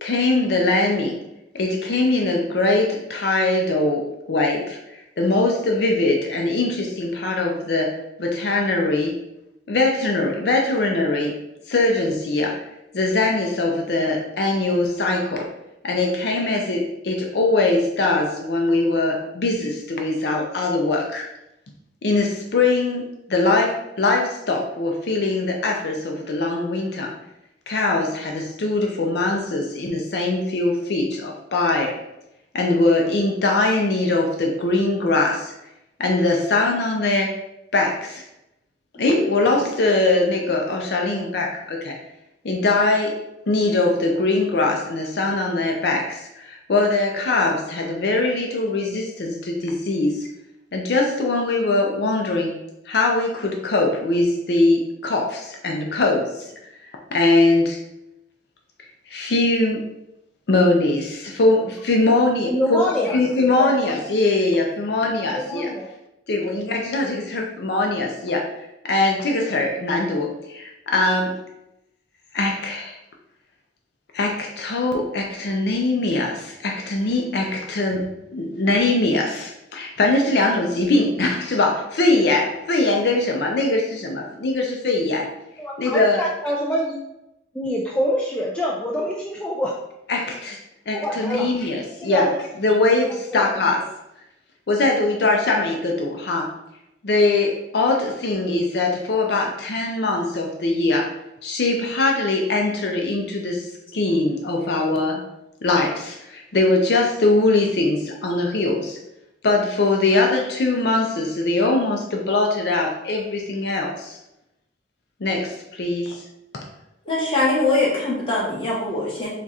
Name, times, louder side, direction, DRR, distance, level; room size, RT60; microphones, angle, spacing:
voice 1, 0.0-1.2 1.5-9.1 9.7-11.3 11.7-12.6 12.9-15.5 15.8-21.3 22.0-27.1 27.7-32.0 32.5-35.5 36.0-37.3 37.7-38.2 39.0-41.9 42.4-43.2 43.5-50.3 50.7-52.5 52.9-56.5 57.1-57.8 59.1-59.9 60.5-65.7 66.3-68.5 68.8-71.4 72.3-73.0 74.1-78.0 78.3-85.3 85.8-86.3 90.1-90.6 90.9-92.3 92.6-93.8 94.7-96.5 97.0-101.1 101.4-103.7 103.9-105.2 105.6-109.0 109.4-114.2 115.2-116.2 116.5-116.6, left 2 dB, 65° left, 1 dB, 0.5 m, -21 dB
voice 2, 62.5-63.2 63.6-63.8 65.3-65.9 85.6-87.0 87.5-89.7 90.9-91.5 92.0-92.4 93.3-93.5, equal, 5° left, -4 dB, 0.3 m, -25 dB
voice 3, 117.0-119.3, left 2 dB, 30° left, -6 dB, 1.2 m, -22 dB
3.6 x 2.4 x 4.1 m, 0.88 s
head